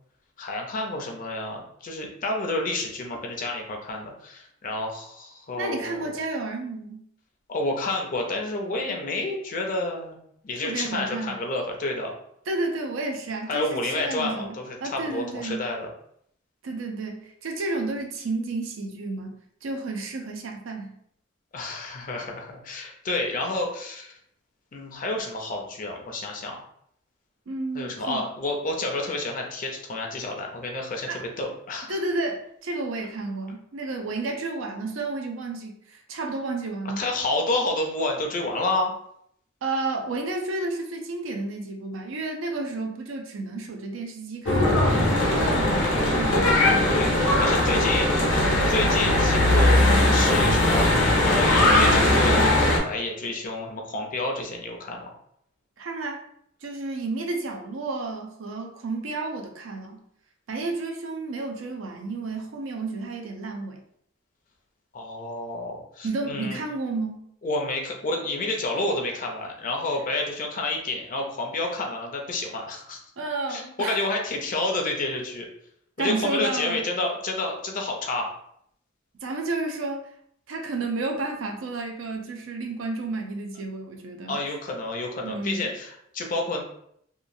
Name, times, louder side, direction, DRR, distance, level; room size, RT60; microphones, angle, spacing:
voice 1, 0.4-6.1 7.5-10.2 10.4-12.1 13.5-15.9 21.5-24.1 24.7-26.6 27.7-32.0 37.0-38.9 45.4-45.9 46.9-48.1 48.6-50.9 51.2-55.1 64.9-66.6 67.4-73.0 73.5-75.5 76.0-78.3 84.3-86.6, left 2 dB, 40° left, 1 dB, 0.5 m, -29 dB
voice 2, 5.6-7.0 10.6-11.4 12.5-14.5 14.8-15.7 16.6-19.3 19.6-20.9 27.5-28.2 31.1-31.2 31.9-37.0 39.6-46.9 55.8-56.2 56.6-60.0 60.5-63.8 66.0-67.3 73.2-73.9 76.0-76.8 79.2-80.1 80.5-84.4 85.2-85.7, right 3 dB, 75° right, 3 dB, 0.5 m, -31 dB
Church bell / Traffic noise roadway noise, 44.5-52.8, left 1 dB, 75° left, 0.7 m, -20 dB
2.9 x 2.3 x 2.5 m, 0.70 s
head